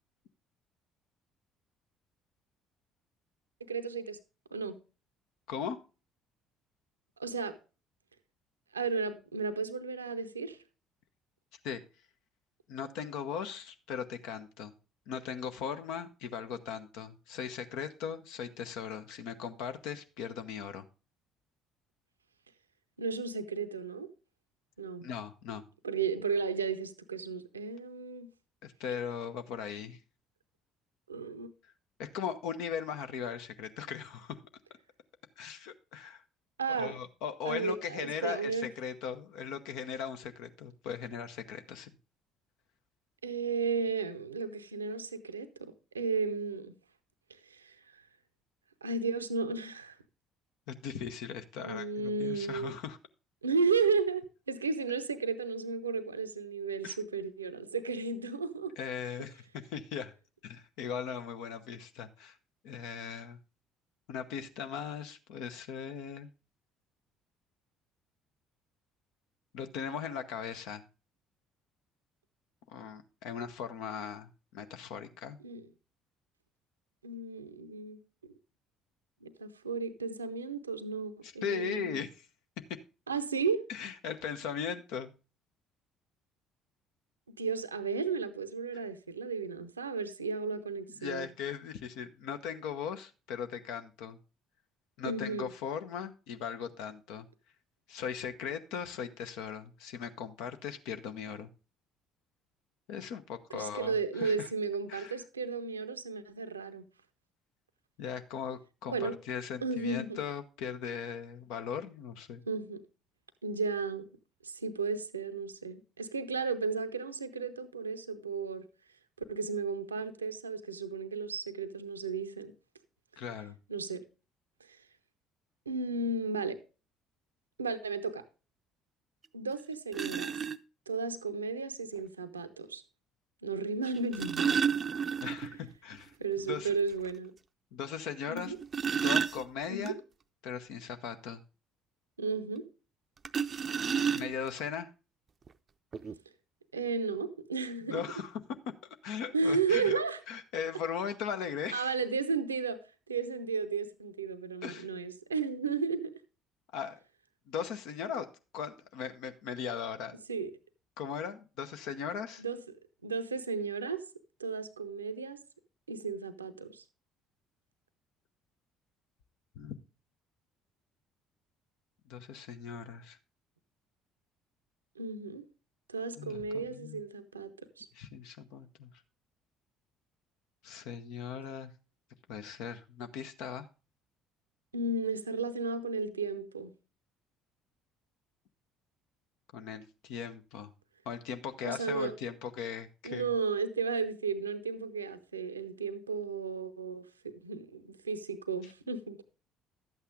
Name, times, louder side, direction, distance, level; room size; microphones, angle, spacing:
voice 1, 3.7-4.2 4.5-4.8 7.2-7.6 8.7-10.6 23.0-24.1 24.8-25.1 25.8-28.3 31.1-31.5 36.6-37.0 37.5-38.7 43.2-46.7 47.3-47.8 48.8-50.0 51.6-52.8 53.4-58.7 75.4-75.7 77.0-78.0 79.2-82.0 83.1-83.7 87.4-91.3 95.0-95.5 103.5-106.8 108.9-109.2 109.6-110.2 112.5-112.8 113.4-114.1 114.4-118.7 119.3-122.5 123.7-124.0 124.6-124.8 125.7-126.6 127.6-128.2 129.3-130.3 130.9-132.8 133.4-134.6 136.2-137.3 138.3-138.6 139.7-140.0 142.2-142.6 146.7-148.0 149.3-150.2 151.7-152.8 153.1-156.1 160.3-160.5 162.4-162.6 163.0-164.0 164.4-165.4 165.9-166.8 175.0-175.5 175.9-177.9 184.7-186.7 191.6-192.1 193.0-199.2, right 4 dB, 85° right, 0.6 m, -34 dB
voice 2, 5.5-5.8 11.6-11.8 12.7-14.7 15.1-20.8 25.0-25.6 28.6-30.0 32.0-34.4 35.4-36.2 36.7-41.9 50.7-53.0 56.8-57.0 58.8-60.1 60.4-62.4 62.6-63.4 64.1-66.3 69.5-70.8 72.7-75.4 81.2-82.1 82.7-82.8 83.7-85.1 91.0-94.2 95.0-97.3 97.9-101.5 102.9-104.5 104.9-105.1 108.0-112.4 123.2-123.5 135.2-136.1 136.5-136.8 137.7-138.5 139.0-140.0 140.4-141.4 144.1-144.9 147.8-148.4 149.0-150.0 150.3-151.9 154.6-154.9 156.7-157.0 157.5-160.1 161.0-162.4 169.6-169.7 172.1-173.2 176.2-177.0 177.9-178.9 180.6-181.7 182.3-183.7 189.5-190.7 191.1-193.3, left 7 dB, 65° left, 0.8 m, -39 dB
sound 1, 129.2-129.3 129.9-130.6 132.0-132.1 133.9-135.6 135.9-136.0 136.4-136.5 137.0-137.1 138.4-139.9 143.2-144.6 145.5-145.6 145.9-146.1, right 7 dB, 35° right, 0.5 m, -31 dB
12.0 x 8.2 x 3.6 m
figure-of-eight pair, 50°, 0 cm